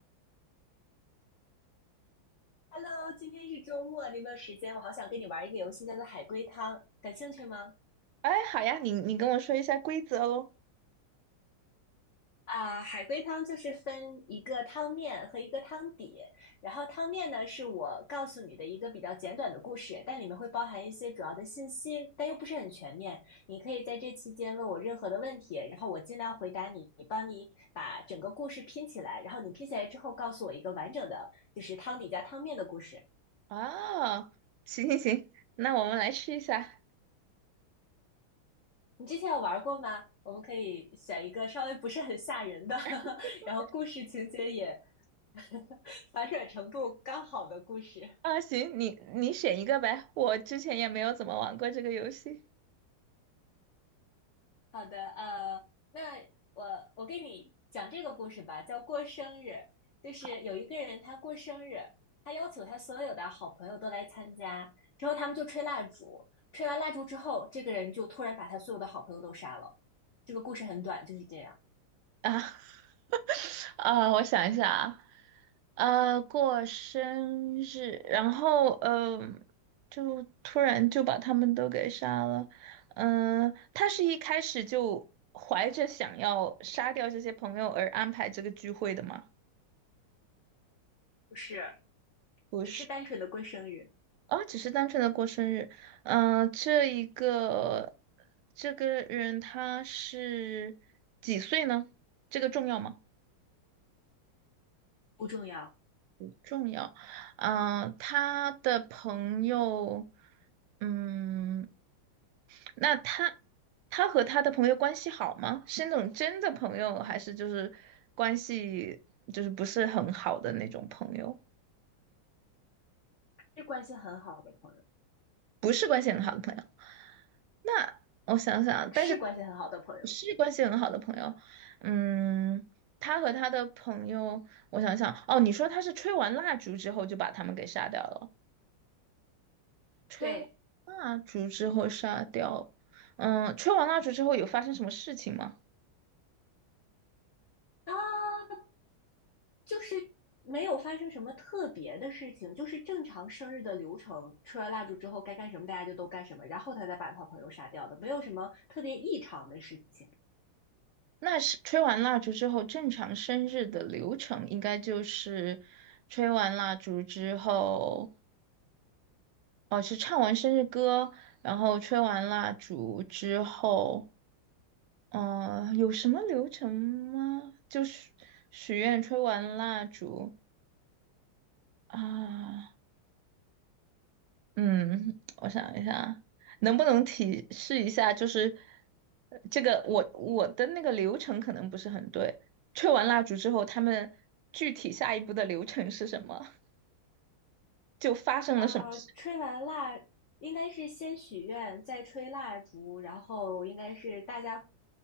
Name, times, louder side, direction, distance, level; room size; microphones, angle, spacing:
voice 1, 2.7-7.7 12.5-33.0 39.0-44.8 45.3-48.2 54.7-55.6 55.9-56.3 56.6-57.4 57.7-59.7 60.0-61.9 62.3-66.2 66.5-69.7 70.3-71.5 91.3-91.8 92.6-93.9 105.2-105.7 123.6-124.8 128.9-130.1 140.2-140.5 147.9-148.6 149.7-150.1 150.4-160.1 198.6-200.0 200.4-204.6, left 4 dB, 90° left, 0.6 m, -38 dB
voice 2, 8.2-10.5 33.5-34.3 34.7-35.2 35.6-36.7 42.9-43.0 48.2-52.4 72.2-72.8 73.1-75.0 75.8-79.4 79.9-85.0 85.3-89.2 92.5-92.9 94.3-97.9 98.6-100.7 101.2-101.9 102.3-102.9 106.2-110.0 110.8-111.7 112.5-113.3 113.9-119.0 119.3-121.4 125.6-127.2 127.6-128.0 128.3-129.2 130.0-132.6 133.0-138.2 140.1-140.4 140.9-142.6 142.9-145.5 161.2-168.1 169.7-174.0 175.1-180.3 181.9-182.7 184.6-185.1 185.4-186.2 186.4-188.8 189.5-192.3 192.7-194.1 194.5-196.5 198.0-199.0, right 12 dB, 85° right, 1.5 m, -31 dB
4.4 x 3.6 x 2.6 m
omnidirectional pair, 2.3 m